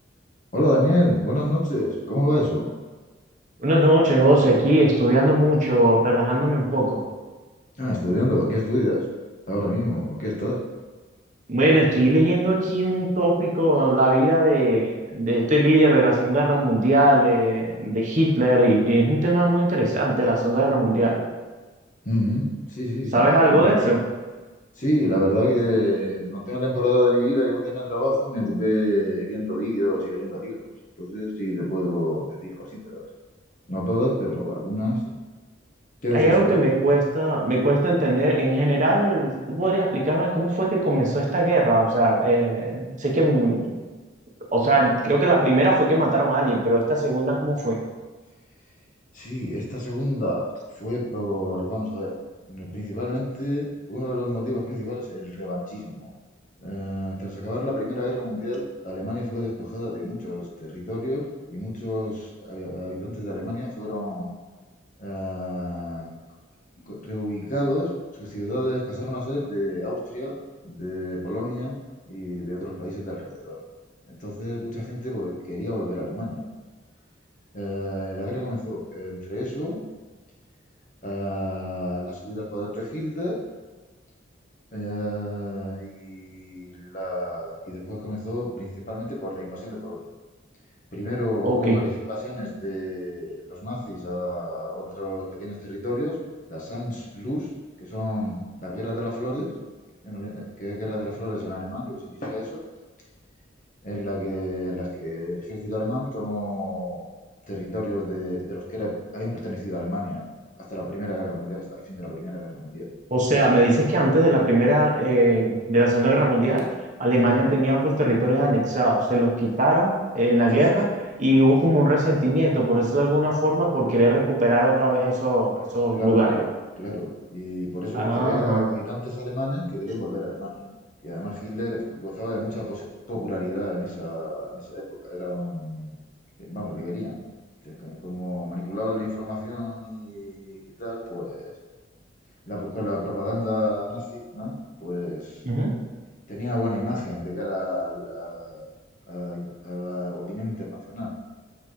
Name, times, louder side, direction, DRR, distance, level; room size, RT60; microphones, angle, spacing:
voice 1, 0.5-2.7 7.8-9.0 9.5-10.6 22.0-23.9 24.7-30.6 31.0-33.0 33.7-35.1 36.0-36.6 49.1-50.5 50.7-52.2 52.5-56.1 56.6-64.3 65.0-66.1 66.9-67.9 68.2-70.3 70.6-71.8 72.1-73.6 74.1-76.5 77.5-79.8 81.0-83.4 84.7-90.1 90.9-96.2 96.5-97.5 97.8-99.5 100.0-102.6 103.8-107.1 107.5-110.3 110.6-112.9 117.2-117.5 120.5-120.8 125.9-126.5 126.8-130.6 131.0-135.9 136.4-137.2 137.6-141.5 142.5-144.5 144.8-145.4 146.3-148.7 149.1-151.1, left 1 dB, 45° left, -3 dB, 1.2 m, -29 dB
voice 2, 3.6-7.0 11.5-21.2 23.1-24.0 36.1-43.7 44.5-47.8 91.4-91.8 113.1-116.6 117.0-120.9 121.2-126.3 127.9-128.7 145.4-145.8, right 1 dB, 40° right, -2 dB, 1.0 m, -20 dB
7.5 x 4.1 x 3.2 m, 1.3 s
head